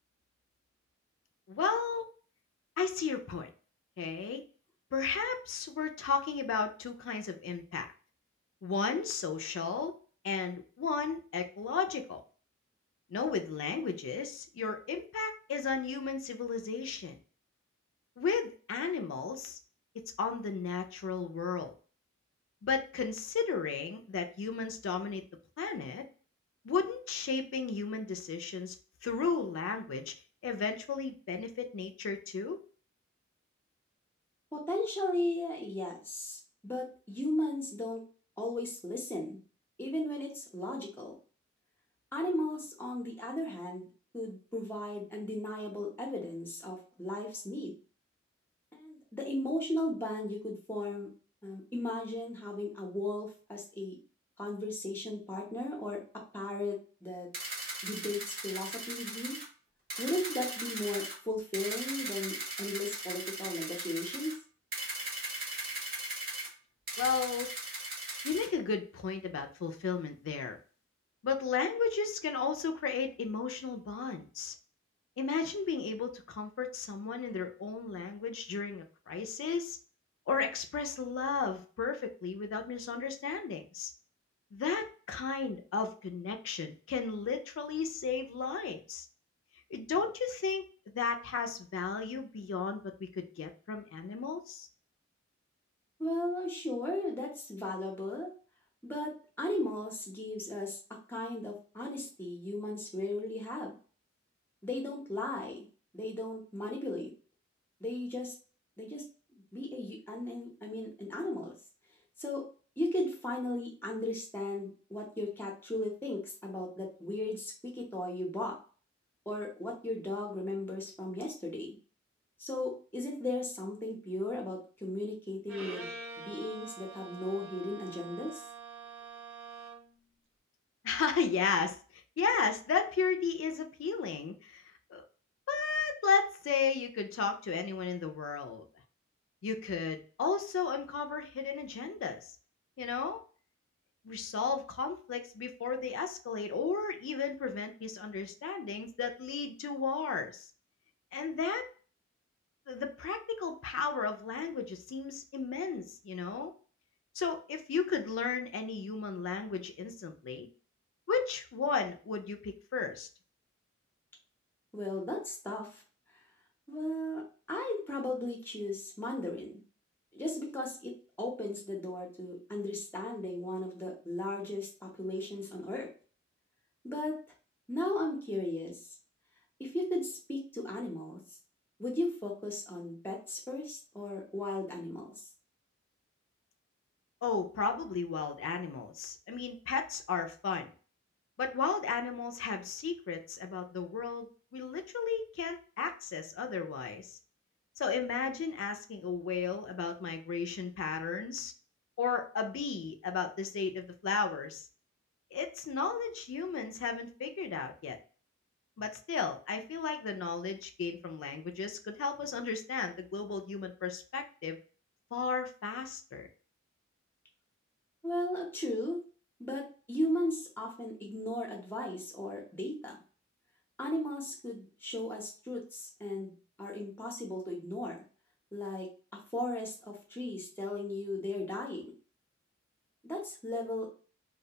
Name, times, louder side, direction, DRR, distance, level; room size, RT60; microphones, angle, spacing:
voice 1, 1.5-2.1 2.8-3.5 4.0-4.4 4.9-7.9 8.6-9.9 10.2-12.2 13.1-17.2 18.2-19.6 20.2-21.7 22.6-25.2 25.6-26.1 26.6-28.8 29.0-30.1 30.4-32.6 67.0-67.5 68.2-70.6 71.2-74.5 75.2-79.8 80.3-83.9 84.5-89.1 89.7-90.7 90.9-94.7 130.8-134.6 134.9-135.0 135.5-138.7 139.4-142.3 142.8-143.2 144.0-150.5 151.1-151.7 152.7-156.5 157.2-160.5 161.1-163.1 187.2-190.7 191.4-197.2 197.8-201.5 202.0-204.7 205.3-208.0 208.8-214.6 215.1-216.3, left 5 dB, 75° left, 6 dB, 0.3 m, -34 dB
voice 2, 34.5-38.0 38.4-39.4 39.8-41.1 42.1-43.9 44.1-47.8 48.7-51.1 51.4-54.0 54.4-56.0 56.3-57.3 57.8-59.4 60.0-64.3 96.0-98.3 98.8-100.8 101.1-103.8 104.6-105.7 105.9-107.1 107.8-108.3 108.8-109.1 109.5-111.5 112.2-112.5 112.8-118.6 119.3-121.8 122.4-125.9 126.2-128.5 164.7-165.8 166.7-167.2 167.5-169.6 170.1-175.9 176.8-177.2 177.7-178.8 179.6-181.2 181.8-185.1 218.0-219.0 219.4-223.0 223.8-228.0 228.5-228.9 229.3-231.9 233.0-233.9, left 1 dB, 10° left, -1 dB, 0.6 m, -36 dB
sound 1, 57.3-59.5 59.9-61.2 61.5-64.4 64.7-66.5 66.9-68.5, right 2 dB, 45° right, 1.0 m, -39 dB
Bowed string instrument, 125.5-130.0, right 4 dB, 80° right, 0.7 m, -46 dB
2.2 x 2.1 x 2.7 m, 0.38 s
head